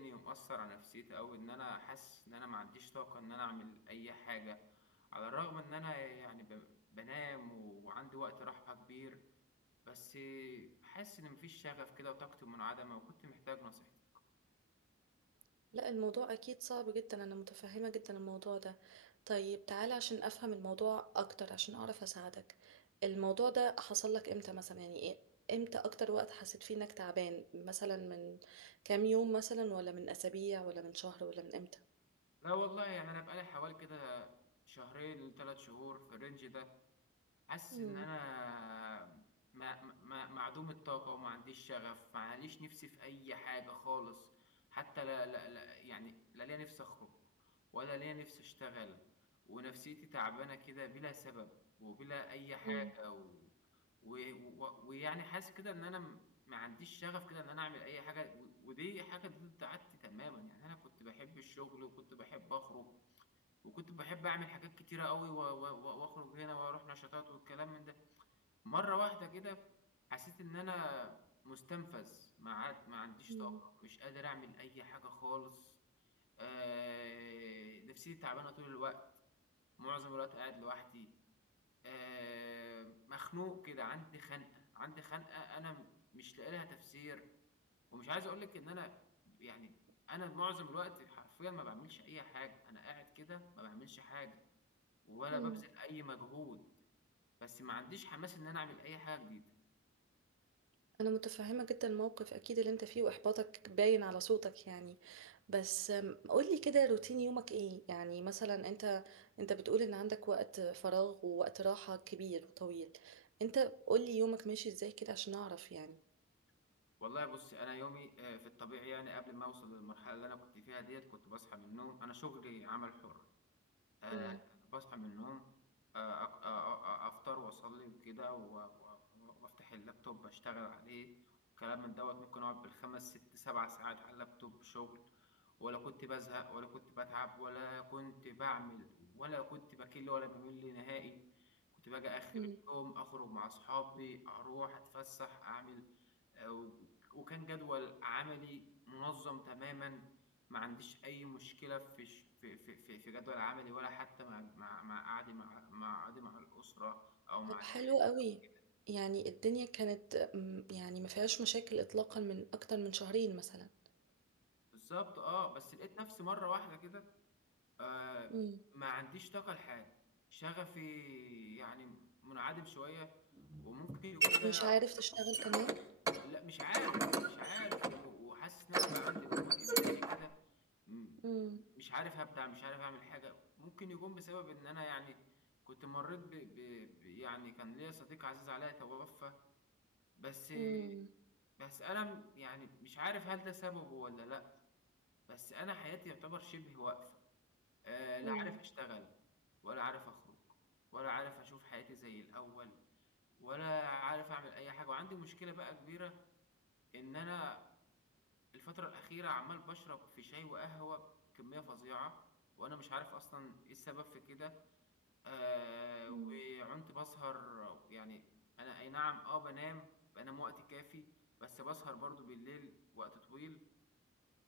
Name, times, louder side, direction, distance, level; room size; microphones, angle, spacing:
voice 1, 0.0-4.6 5.1-9.2 9.9-13.8 32.4-34.3 34.7-36.7 37.5-39.3 39.5-44.3 44.7-47.1 47.7-49.0 49.5-51.5 51.8-53.5 54.0-56.2 56.5-62.9 63.6-67.9 68.6-69.6 70.1-71.1 71.4-75.7 76.4-79.0 79.8-81.1 81.8-85.9 86.1-87.2 87.9-88.9 89.3-89.7 90.1-94.4 95.1-96.6 97.4-99.4 117.0-123.2 124.0-125.4 125.9-131.1 131.6-135.0 135.6-141.2 141.8-145.8 146.3-150.0 150.5-157.0 157.3-157.9 164.7-167.1 167.8-168.4 168.7-169.9 170.3-173.1 173.6-174.7 176.2-180.3 180.9-181.2 181.8-185.2 185.7-189.4 190.2-190.9 191.6-194.5 195.3-197.2 197.8-199.1 199.6-200.4 200.9-202.8 203.4-206.1 206.9-207.6 208.5-211.0 211.3-212.1 212.6-214.5 215.2-218.2 218.6-219.9 220.1-221.0 221.4-223.6, left 4 dB, 60° left, 1.2 m, -47 dB
voice 2, 15.7-25.2 25.5-31.7 37.7-38.1 52.7-52.9 73.3-73.6 95.3-95.6 101.0-116.0 124.1-124.4 142.3-142.6 157.6-158.4 158.9-163.7 168.3-168.6 174.4-175.8 181.2-181.6 190.5-191.1 198.2-198.6 216.1-216.4, right 6 dB, 80° right, 0.4 m, -39 dB
sound 1, 173.4-174.4 175.0-175.8 176.1-176.2 176.6-178.1 178.6-180.2, right 3 dB, 15° right, 0.7 m, -37 dB
16.0 x 13.5 x 4.4 m
head